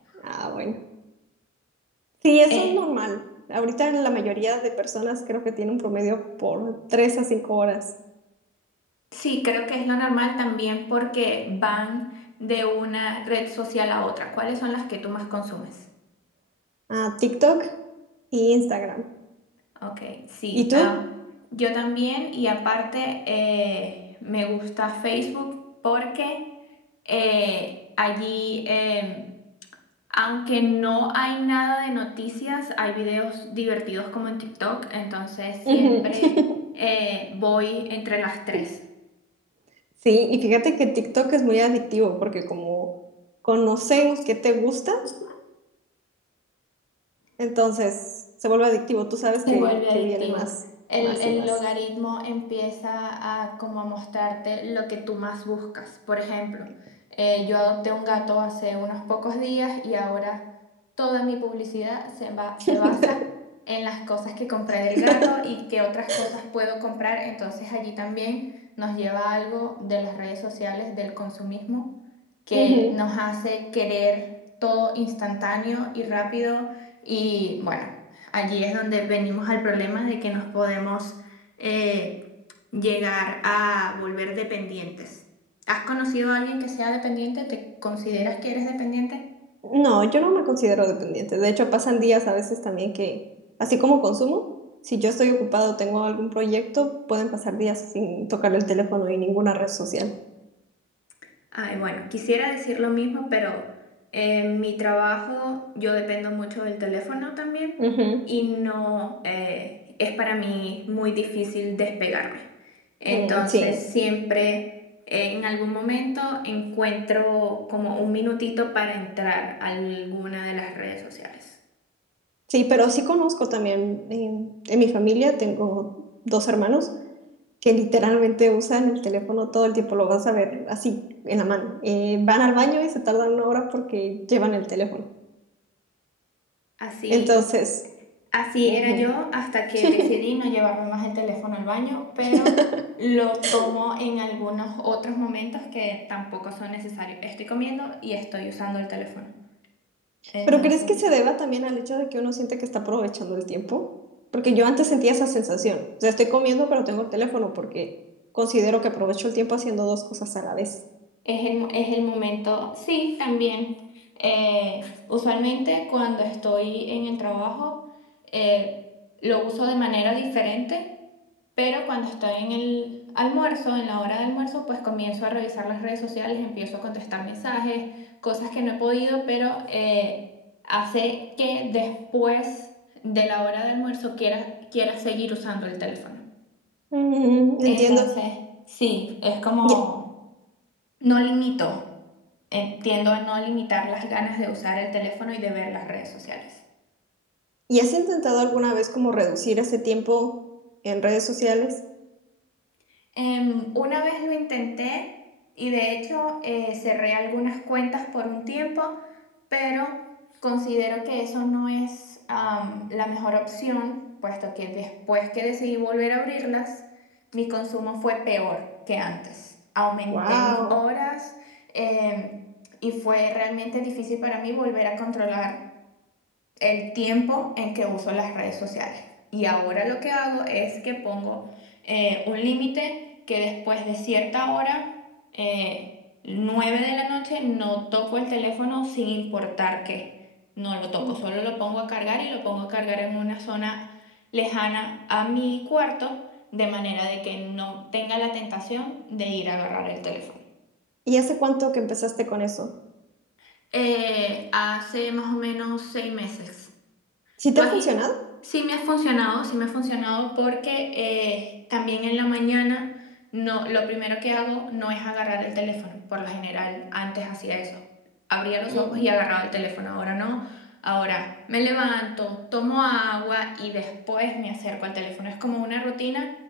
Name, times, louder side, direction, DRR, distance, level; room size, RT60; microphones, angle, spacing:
voice 1, 0.2-0.8 2.2-3.2 3.5-7.8 16.9-17.7 18.3-19.0 20.5-20.9 35.7-36.4 38.5-38.6 40.0-42.9 43.4-45.0 47.4-47.9 48.4-50.5 51.0-51.5 62.7-63.1 65.1-65.2 66.1-66.3 72.5-72.9 89.6-93.2 93.6-94.4 94.9-100.1 107.8-108.2 113.1-113.8 122.5-125.9 126.3-126.9 127.6-131.0 131.2-135.0 137.1-137.7 138.7-139.0 139.8-140.1 142.3-142.8 143.4-143.7 150.5-153.8 154.3-157.9 158.3-160.7 186.9-188.1 189.6-189.8 197.7-200.3 200.8-201.7 220.1-220.8 241.0-241.2 251.1-252.7 257.4-258.2 268.7-269.1, right 2 dB, 35° right, 7 dB, 0.6 m, -21 dB
voice 2, 9.1-15.7 19.8-21.0 21.5-25.5 25.8-26.4 27.1-29.2 30.1-36.3 36.8-38.7 49.5-50.5 50.9-56.7 57.2-60.4 61.0-63.2 63.7-68.4 68.8-71.9 72.5-74.3 74.6-82.1 82.7-85.1 85.7-89.2 101.5-103.6 104.1-107.7 108.3-109.7 110.0-112.4 113.0-114.6 115.1-121.5 136.8-137.3 138.3-142.5 143.0-149.3 150.3-151.0 161.2-163.7 164.2-167.8 168.3-168.7 169.2-170.8 171.6-177.8 178.2-180.1 180.7-182.6 183.0-186.2 187.6-188.3 188.7-190.0 191.0-191.8 192.5-196.5 203.2-205.1 205.6-208.9 209.5-209.9 210.4-216.7 217.3-222.3 222.8-225.6 226.6-229.0 229.3-231.4 231.8-232.9 233.3-234.9 235.4-235.8 236.2-240.0 240.6-243.8 244.3-246.1 246.5-250.3 253.7-256.7 257.6-257.9 258.4-262.8 263.3-267.7 268.3-276.3, left 3 dB, 80° left, 4 dB, 0.9 m, -25 dB
14.0 x 5.7 x 2.6 m, 0.98 s
head